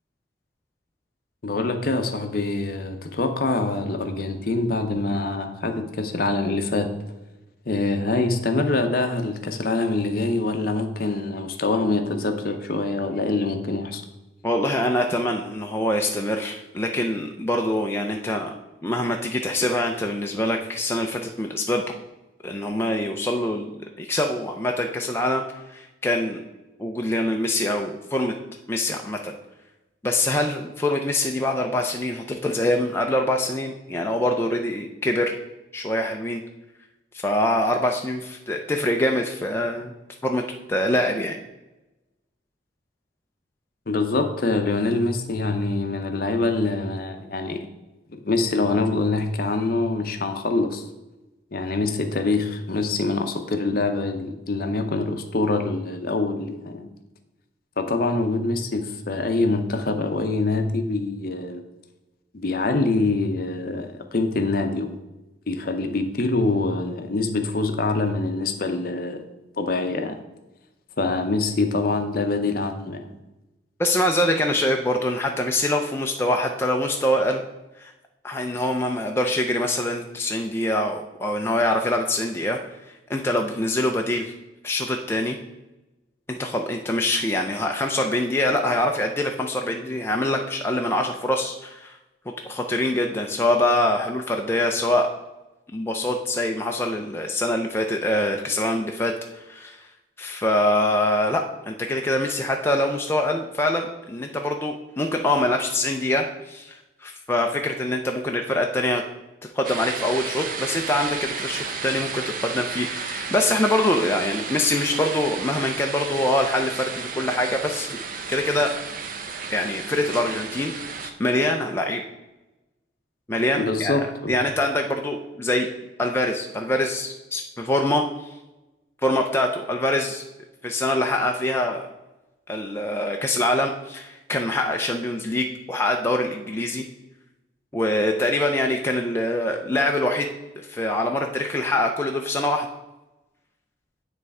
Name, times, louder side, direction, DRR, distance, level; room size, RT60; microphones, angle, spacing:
voice 1, 1.4-6.9 7.7-14.0 43.9-47.6 48.1-50.8 51.5-56.9 57.8-61.6 62.3-65.0 65.5-69.2 69.6-70.2 71.0-73.1 123.6-124.4, left 3 dB, 50° left, 6 dB, 0.7 m, -25 dB
voice 2, 14.4-18.5 18.8-21.8 22.4-26.4 26.8-28.3 28.7-29.3 30.0-35.4 35.7-36.4 37.1-39.9 40.2-40.4 40.7-41.4 73.8-77.4 77.8-77.9 78.2-82.6 82.9-84.3 84.6-85.4 86.3-92.0 92.4-95.1 95.7-99.9 100.2-109.0 109.4-118.0 118.3-118.7 119.5-122.0 123.3-124.0 124.3-125.7 126.0-128.3 129.0-130.2 130.6-131.9 132.5-136.8 137.7-142.7, left 1 dB, 10° left, 2 dB, 0.4 m, -24 dB
sound 1, 109.6-121.1, right 5 dB, 45° right, 0.6 m, -32 dB
9.3 x 3.3 x 4.7 m, 1.0 s
head